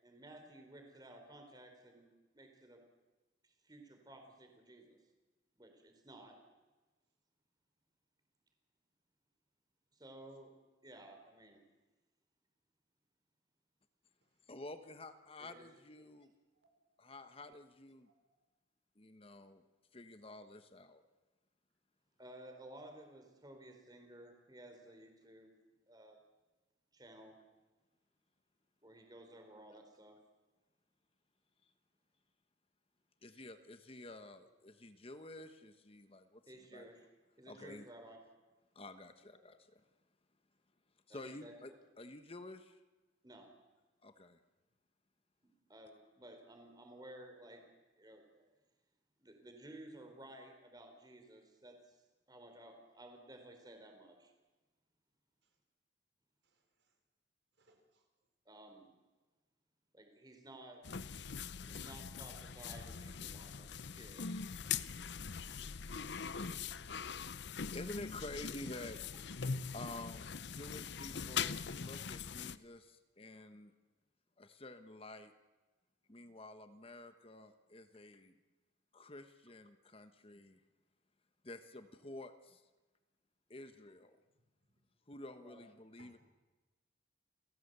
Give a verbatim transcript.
And Matthew rips it out of context and makes it a future prophecy for Jesus, which it's not. So, yeah, I mean. Woken, how, how did you, how, how did you, you know, figure all this out? Uh, a lot of it was Tobias Singer. He has a YouTube uh, channel where he goes over all that stuff. Is he a, is he uh is he Jewish? Is he like what's He's his Jewish. He's a okay. Jewish rabbi. Oh, I got you. I got you. So That's are you are, are you Jewish? No. Okay. Uh, but I'm I'm aware, like, you know, the the Jews are right about Jesus. That's how much I I would definitely say that much. Um, like he's not he's not prophesied as Isn't it crazy that um, Jewish people look at Jesus in a certain light, meanwhile America is a Christian country that supports Israel, who don't really believe it?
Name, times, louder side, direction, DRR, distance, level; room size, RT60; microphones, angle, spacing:
voice 1, 0.0-2.8 3.4-5.0 5.6-6.4 9.9-10.5 10.8-11.6 15.4-15.7 22.2-25.5 25.9-26.2 26.9-27.4 28.8-30.2 36.5-37.1 37.4-38.2 41.1-41.5 43.2-43.5 45.7-47.6 48.0-48.5 49.2-52.0 52.3-54.3 58.5-58.9 59.9-60.8 61.6-64.3 85.4-85.6, right 1 dB, 20° right, 4 dB, 4.2 m, -55 dB
voice 2, 14.5-16.3 17.0-18.1 19.0-19.6 19.9-21.0 33.2-36.4 36.7-36.9 37.5-37.9 38.7-39.8 41.1-42.8 44.0-44.4 67.4-73.7 74.4-75.3 76.1-78.4 78.9-80.6 81.4-82.6 83.5-84.2 85.1-86.2, left 2 dB, 30° left, 9 dB, 1.1 m, -50 dB
voice 3, 56.4-56.9 57.6-58.0 66.5-66.9 77.9-78.0 84.7-84.8 86.0-86.2, right 1 dB, 70° right, 4 dB, 5.1 m, -65 dB
sound 1, 60.8-72.6, left 6 dB, 65° left, 0.7 m, -42 dB
29.0 x 17.0 x 8.2 m, 1.2 s
head